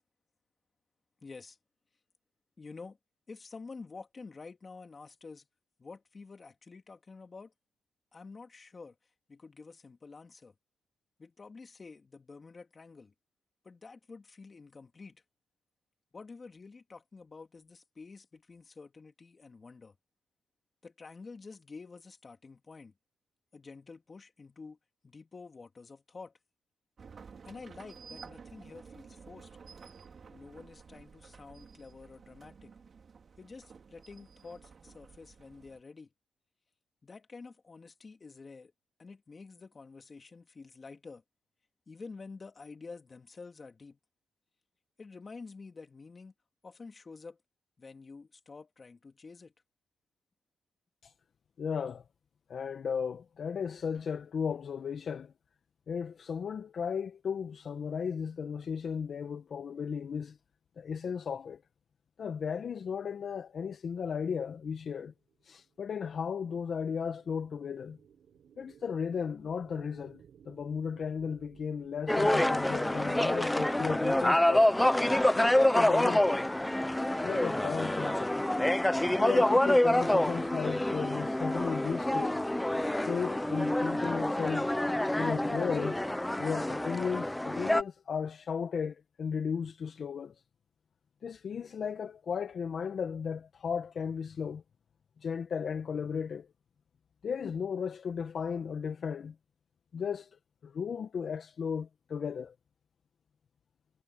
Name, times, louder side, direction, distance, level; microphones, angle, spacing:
voice 1, 1.2-1.6 2.6-3.0 3.3-5.5 5.8-7.5 8.1-8.9 9.3-10.5 11.2-13.1 13.6-15.2 16.1-19.9 20.8-22.9 23.5-24.8 25.0-26.3 27.4-29.5 30.3-32.7 33.4-36.1 37.0-38.7 39.0-41.2 41.9-44.0 45.0-46.3 46.6-47.4 47.8-49.5, left 4 dB, 35° left, 3.1 m, -49 dB
sound 1, 27.0-35.8, right 5 dB, 50° right, 4.7 m, -52 dB
voice 2, 51.6-52.0 52.5-55.3 55.9-60.4 60.8-61.6 62.2-65.1 65.4-68.0 68.6-74.7 75.3-76.4 77.2-78.3 79.2-82.4 83.1-84.7 85.2-86.0 86.4-90.4 91.2-94.6 95.2-96.5 97.2-99.3 99.9-102.5, left 6 dB, 55° left, 1.4 m, -35 dB
sound 2, 65.3-74.0, right 8 dB, 65° right, 4.6 m, -59 dB
sound 3, 72.1-87.8, left 1 dB, 10° left, 0.8 m, -27 dB
cardioid pair, 75°, 0 cm